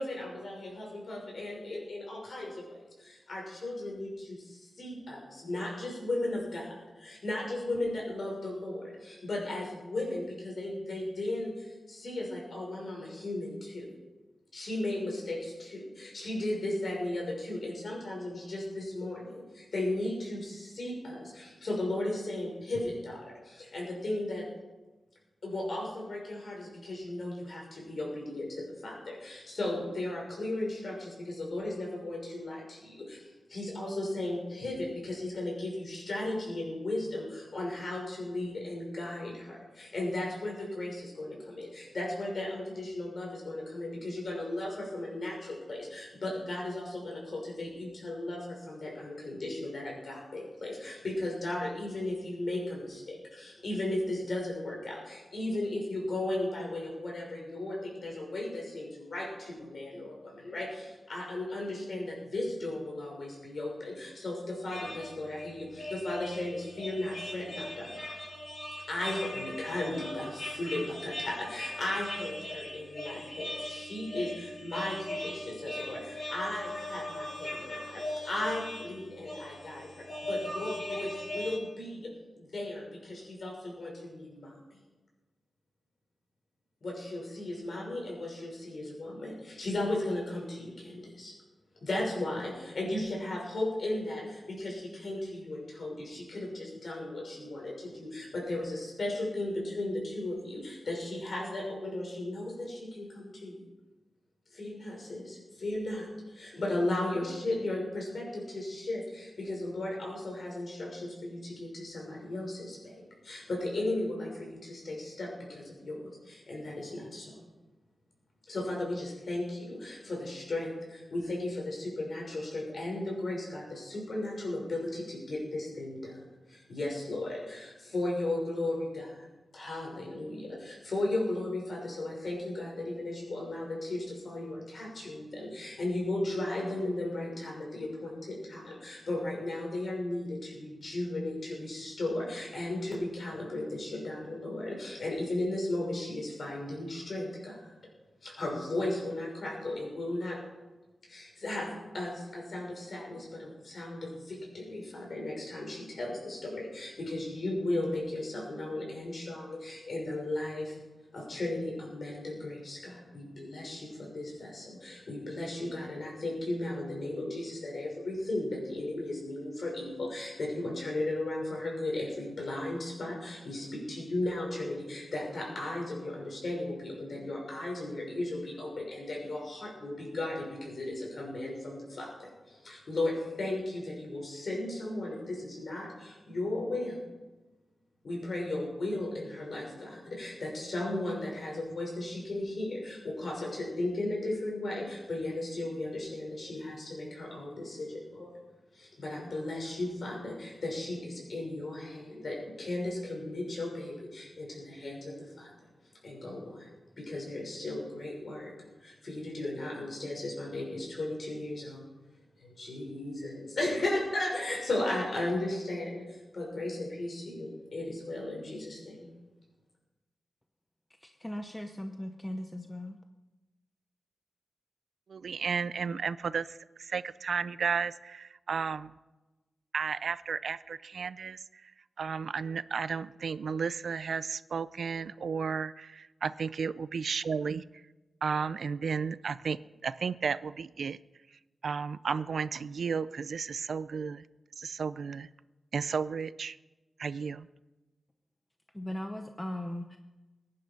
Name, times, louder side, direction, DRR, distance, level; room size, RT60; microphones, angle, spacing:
voice 1, 0.0-13.9 14.5-24.5 25.4-67.9 68.9-82.1 82.4-84.8 86.8-91.3 91.8-103.6 104.5-113.0 113.2-117.4 118.5-126.2 126.5-129.3 129.5-147.7 148.2-150.4 151.0-160.8 161.1-187.0 188.0-198.3 198.7-205.5 206.0-206.7 207.0-208.5 208.8-211.8 212.4-219.1, left 1 dB, 50° left, -2 dB, 6.1 m, -36 dB
sound 1, 64.7-81.6, left 1 dB, 30° left, 6.6 m, -39 dB
voice 2, 221.0-223.0 248.7-250.0, left 1 dB, 10° left, 5 dB, 0.7 m, -38 dB
voice 3, 225.1-229.0 229.7-231.7 232.0-237.6 238.2-241.0 241.6-244.2 244.6-245.3 245.7-246.6 247.0-247.5, right 6 dB, 65° right, 16 dB, 0.4 m, -33 dB
22.0 x 10.5 x 5.4 m, 1.1 s
wide cardioid pair, 180°, 0 cm